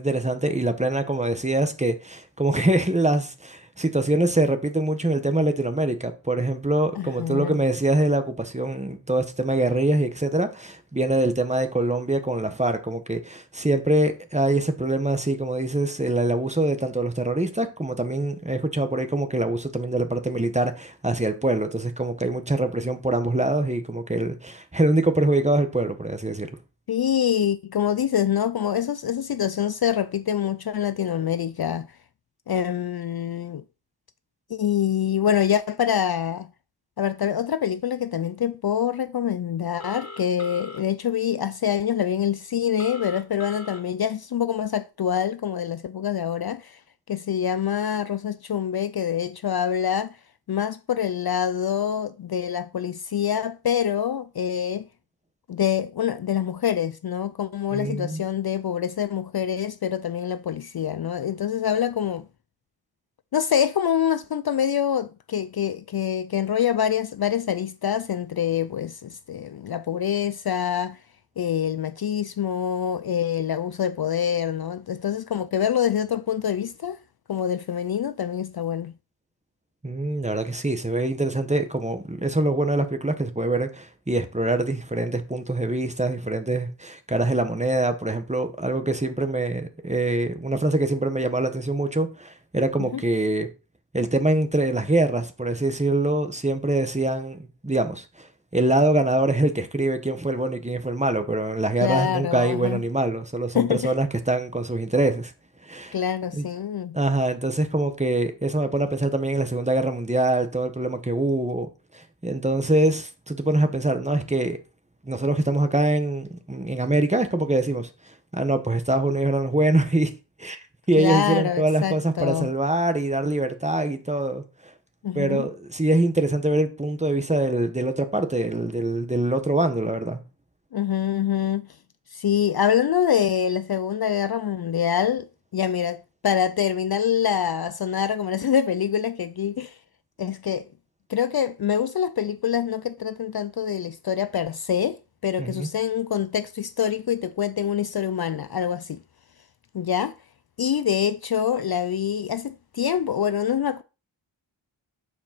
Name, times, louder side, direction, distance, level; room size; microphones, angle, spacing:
voice 1, 0.0-26.5 57.7-58.2 79.8-93.5 93.9-105.3 105.6-105.9 106.3-106.4 106.9-111.7 111.9-114.6 115.0-117.9 118.3-120.1 120.4-120.6 120.9-124.4 125.1-130.2 145.4-145.7, right 2 dB, 15° right, 1.2 m, -24 dB
voice 2, 6.9-7.6 26.9-31.9 32.5-33.6 34.5-36.5 37.0-46.8 47.1-50.2 50.5-54.9 55.5-62.3 63.3-71.0 71.4-77.0 77.3-78.9 92.8-93.0 101.8-102.8 103.5-103.9 105.9-107.0 121.0-122.5 125.0-125.5 130.7-131.7 132.1-139.8 140.2-140.7 141.1-149.0 149.7-150.2 150.6-153.8, left 9 dB, 55° left, 0.5 m, -25 dB
Telephone, 39.8-40.8 42.8-43.8, left 2 dB, 35° left, 1.6 m, -39 dB
7.3 x 4.2 x 5.9 m
wide cardioid pair, 50°, 46 cm